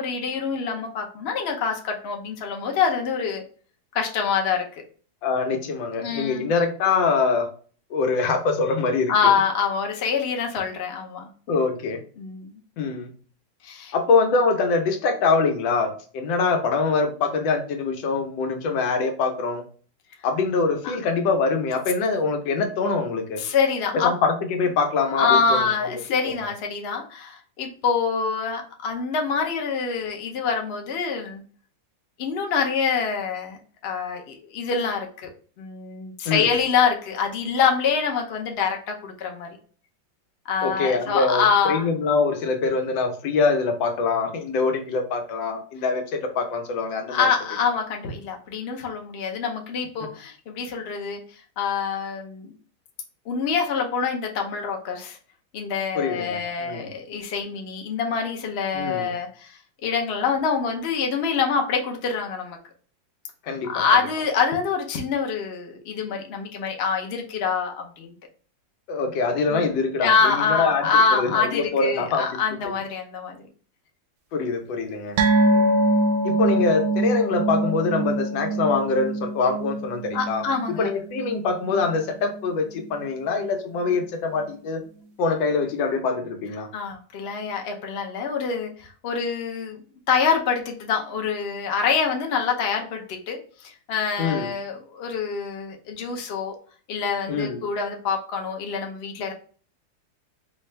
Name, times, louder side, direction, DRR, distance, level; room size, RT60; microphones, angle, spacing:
voice 1, 0.0-3.4 3.9-4.8 6.0-6.5 9.1-11.3 12.2-12.6 13.6-13.9 20.8-21.0 23.4-24.1 25.2-31.4 32.2-35.3 35.6-39.6 40.5-41.9 47.1-51.2 51.6-52.5 53.3-55.2 55.5-62.6 63.7-68.1 69.5-69.7 70.0-73.4 75.4-75.9 80.1-80.9 86.7-89.8 90.1-96.5 96.9-99.3, left 6 dB, 65° left, 2 dB, 0.6 m, -25 dB
voice 2, 5.2-7.5 7.9-9.1 11.5-12.0 12.8-13.1 13.9-19.6 20.2-23.4 24.0-25.6 26.2-26.3 36.2-36.5 40.6-47.2 55.9-56.9 58.7-59.1 63.5-63.8 68.9-70.9 71.2-72.3 74.3-75.2 76.2-84.8 85.2-86.7 94.2-94.5 97.3-97.7, left 4 dB, 85° left, 4 dB, 1.5 m, -24 dB
sound 1, 75.2-82.0 82.3-82.5 82.8-82.9, right 1 dB, 70° right, 0.9 m, -24 dB
4.3 x 2.4 x 3.1 m, 0.43 s
omnidirectional pair, 2.0 m